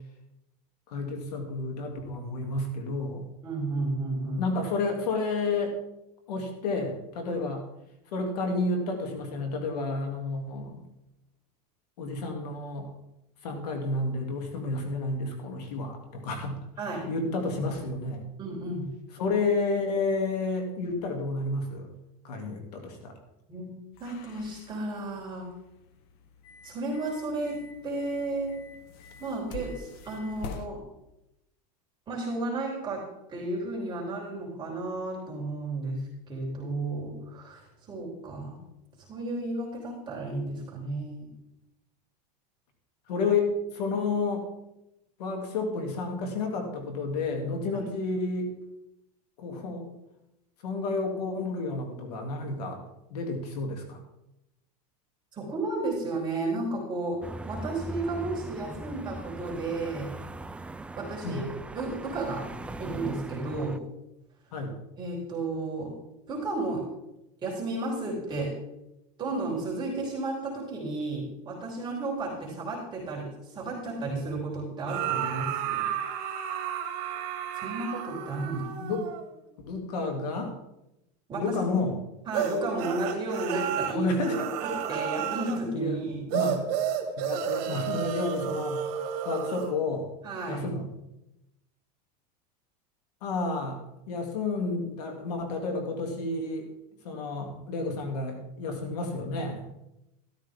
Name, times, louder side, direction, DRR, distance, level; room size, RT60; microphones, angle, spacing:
voice 1, 0.9-3.2 4.4-5.8 6.3-7.6 8.1-10.8 12.0-12.9 13.4-16.6 17.1-18.3 19.2-21.9 22.2-23.1 43.1-44.5 45.2-48.5 49.4-49.9 50.6-52.8 53.1-54.0 61.2-61.4 64.5-64.8 78.8-79.0 79.6-80.5 81.4-81.9 83.9-84.5 84.9-85.0 85.7-86.0 86.3-86.6 87.2-88.8 89.2-90.1 90.5-90.8 93.2-93.8 94.1-96.7 97.0-99.6, left 3 dB, 85° left, 3 dB, 2.7 m, -30 dB
voice 2, 3.4-4.5 7.3-7.4 16.8-17.1 18.4-18.9 23.5-23.7 24.0-25.5 26.6-28.6 29.2-30.8 32.1-38.6 39.1-41.3 47.7-47.9 55.3-60.1 60.9-61.5 61.7-62.5 62.8-63.8 65.0-65.9 66.3-66.9 67.4-68.6 69.2-75.9 77.6-78.7 81.3-81.6 82.3-84.2 84.6-86.3 90.2-90.7, right 2 dB, 25° right, -4 dB, 3.5 m, -33 dB
sound 1, 23.9-30.7, left 4 dB, 50° left, 1.1 m, -46 dB
sound 2, 57.2-63.8, right 2 dB, 5° right, 0.3 m, -40 dB
sound 3, 74.9-79.3 82.3-85.6 86.3-89.7, right 8 dB, 60° right, 2.3 m, -32 dB
13.0 x 12.5 x 3.6 m, 0.89 s
supercardioid pair, 135°, 20 cm